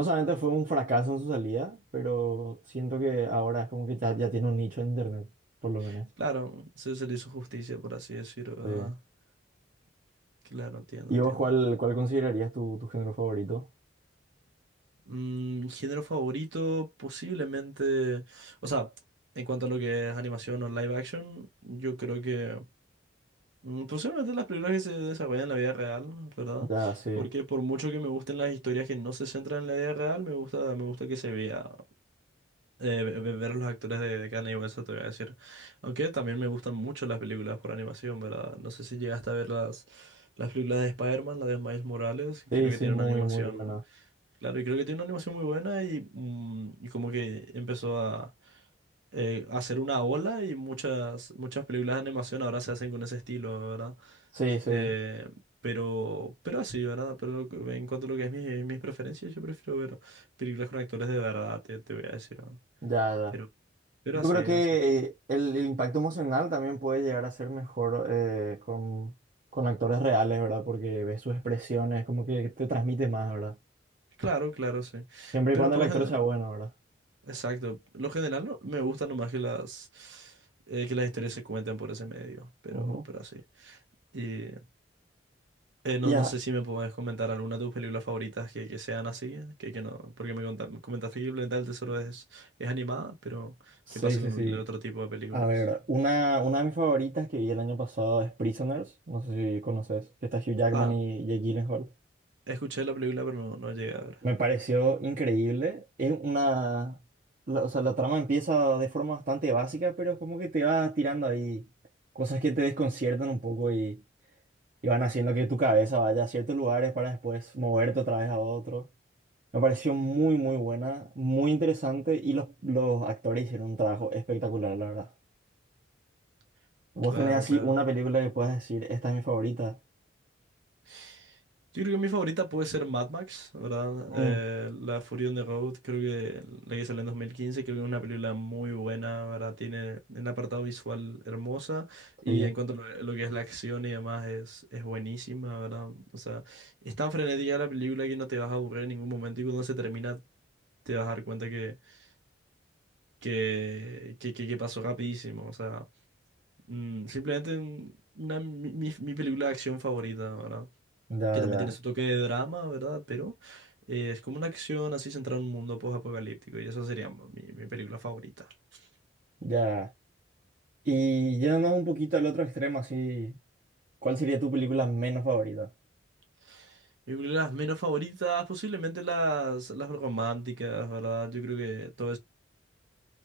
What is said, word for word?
No solamente fue un fracaso en su salida, pero siento que ahora es como que ya, ya tiene un nicho en internet, por lo menos. Claro, se, se le hizo justicia, por así decirlo, Sí. ¿verdad? Claro, entiendo, ¿Y vos entiendo. cuál, cuál considerarías tu, tu género favorito? Mm, género favorito, posiblemente. O sea, en cuanto a lo que es animación o live action, yo creo que. mm, Posiblemente las películas que se desarrollan en la vida real, ¿verdad? Ya, sí. Porque por mucho que me gusten las historias que no se centran en la vida real, me gusta, me gusta que se vea. Eh, ve- ve- ver a los actores de, de carne y hueso, te voy a decir. Aunque también me gustan mucho las películas por animación, ¿verdad? No sé si llegaste a ver las, las películas de Spider-Man, la de Miles Morales, que creo Sí, que sí, tiene una muy, muy animación. buena. Claro, y creo que tiene una animación muy buena y, mm, y como que empezó a, eh, a hacer una ola y muchas, muchas películas de animación ahora se hacen con ese estilo, ¿verdad? Sí, sí. Eh, pero, pero así, ¿verdad? Pero lo que- en cuanto a lo que es mi- mis preferencias, yo prefiero ver películas con actores de verdad, te, te voy a decir, ¿no? Ya, ya. Pero, pero Yo creo así, así. que el, el impacto emocional también puede llegar a ser mejor eh, con, con actores reales, ¿verdad? Porque ves sus expresiones, como que te transmite más, ¿verdad? Claro, claro, sí. Siempre y Pero cuando el por lo actor sea general, bueno, ¿verdad? exacto. Lo general no, me gusta nomás que las, eh, que las historias se cuenten por ese medio, pero, Ujú. pero así. Y eh, no, no sé Ya, si me puedes comentar alguna de tus películas favoritas que, que sean así, que, que no, porque me, conta- me comentaste que Planeta del Tesoro es, es animada, pero ¿qué sí, pasa sí, con el sí. otro tipo de A películas? ver, una, una de mis favoritas que vi el año pasado es Prisoners. No sé si conoces. Está Hugh Jackman Ah, y Jake Gyllenhaal. escuché la película, pero no, no llegué a ver. Me pareció increíble. Es una... la- o sea, la trama empieza de forma bastante básica, pero es como que te va tirando ahí cosas que te desconciertan un poco y, y van haciendo que tu cabeza vaya a ciertos lugares para después moverte otra vez a otro. Me pareció muy, muy buena, muy interesante y los, los actores hicieron un trabajo espectacular, la verdad. ¿Vos tenés Claro, así claro. una película que puedas decir, esta es mi favorita? Yo creo que mi favorita puede ser Mad Max, ¿verdad? Mm, Eh, La Fury on the Road, creo que la que salió en dos mil quince, creo que es una película muy buena, ¿verdad? Tiene un apartado visual hermosa y en sí, cuanto a lo, lo que es la acción y demás es, es buenísima, ¿verdad? O sea, es tan frenética la película que no te vas a aburrir en ningún momento y cuando se termina te vas a dar cuenta que, que, que, que- que pasó rapidísimo, o sea, mm, simplemente una, mi, mi mi película de acción favorita, ¿verdad? Que ya, también tiene su ya. toque de drama, ¿verdad? Pero eh, es como una acción así centrada en un mundo post-apocalíptico y esa sería mi, mi película favorita. Ya. Y yéndonos un poquito al otro extremo, así, ¿cuál sería tu película menos favorita? Mis películas menos favoritas, posiblemente las, las románticas, ¿verdad? Yo creo que todo es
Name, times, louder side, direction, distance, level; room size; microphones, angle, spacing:
voice 1, 0.0-5.3 5.6-6.1 8.6-8.9 11.1-13.7 26.7-27.3 42.5-43.8 54.3-54.9 62.8-63.4 64.2-69.1 69.5-73.6 75.3-76.7 82.7-83.0 86.0-86.3 93.9-94.6 95.3-101.9 104.2-107.0 107.5-111.6 112.1-114.0 114.8-118.9 119.5-125.1 127.0-129.8 134.1-134.4 142.3-142.5 161.1-161.7 169.4-169.9 170.8-173.4 174.0-175.7, right 3 dB, 45° right, 0.7 m, -28 dB
voice 2, 5.8-9.0 10.5-11.2 15.1-18.9 19.3-22.6 23.6-26.7 27.2-31.8 32.8-43.7 44.4-48.3 49.1-54.2 54.7-55.3 55.6-62.6 63.3-63.5 64.1-64.6 74.2-76.1 77.3-80.3 80.7-83.8 84.1-84.6 85.8-95.5 100.7-100.9 102.5-104.1 127.1-127.7 130.9-131.3 131.7-150.2 150.9-152.0 153.2-155.9 156.7-160.7 161.3-168.5 176.5-176.8 177.1-182.2, right 2 dB, 80° right, 1.0 m, -33 dB
3.0 x 2.3 x 2.9 m
head